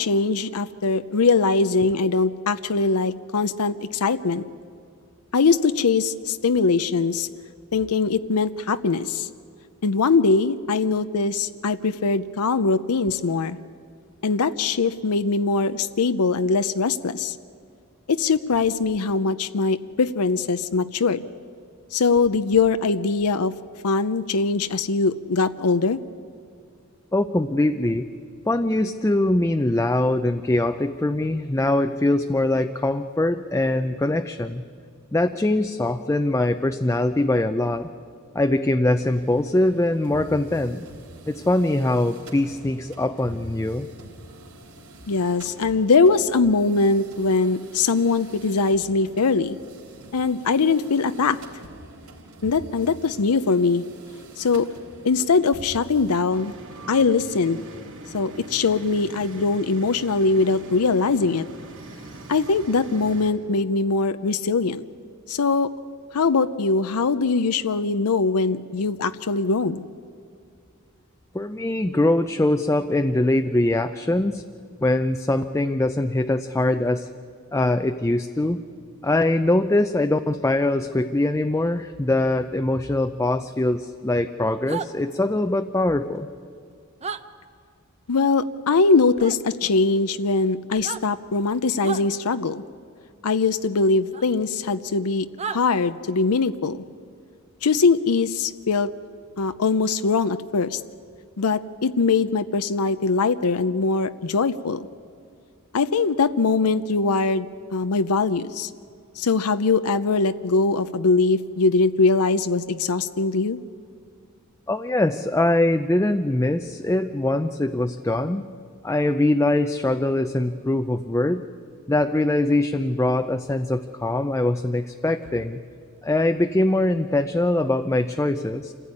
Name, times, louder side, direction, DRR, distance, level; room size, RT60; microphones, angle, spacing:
voice 1, 0.0-4.4 5.3-7.3 7.7-9.3 9.8-13.6 14.2-17.4 18.1-21.2 21.9-23.5 23.8-26.0 45.1-49.6 50.1-51.4 52.4-53.9 54.4-54.7 55.0-56.5 56.9-57.6 58.1-61.4 62.3-64.8 65.3-65.7 66.1-69.8 88.1-92.6 93.2-95.3 95.5-96.8 97.6-98.9 99.4-100.8 101.4-104.9 105.7-108.7 109.2-113.6, left 4 dB, 90° left, 12 dB, 0.6 m, -21 dB
voice 2, 27.1-28.1 28.5-34.6 35.1-37.9 38.3-40.9 41.3-43.9 71.3-74.4 74.8-77.1 77.5-78.6 79.0-86.3 114.7-118.5 118.8-121.5 121.9-125.6 126.0-128.7, left 1 dB, 15° left, 7 dB, 0.5 m, -22 dB
sound 1, 38.9-56.2, right 1 dB, 90° right, 3.6 m, -45 dB
sound 2, 56.3-63.3, right 1 dB, 60° right, 3.3 m, -42 dB
sound 3, 84.7-84.9 87.0-87.2 89.2-89.4 90.7-91.0 91.8-92.0 94.1-94.2 95.4-95.6, right 5 dB, 30° right, 0.7 m, -31 dB
26.5 x 15.5 x 9.8 m, 2.3 s
head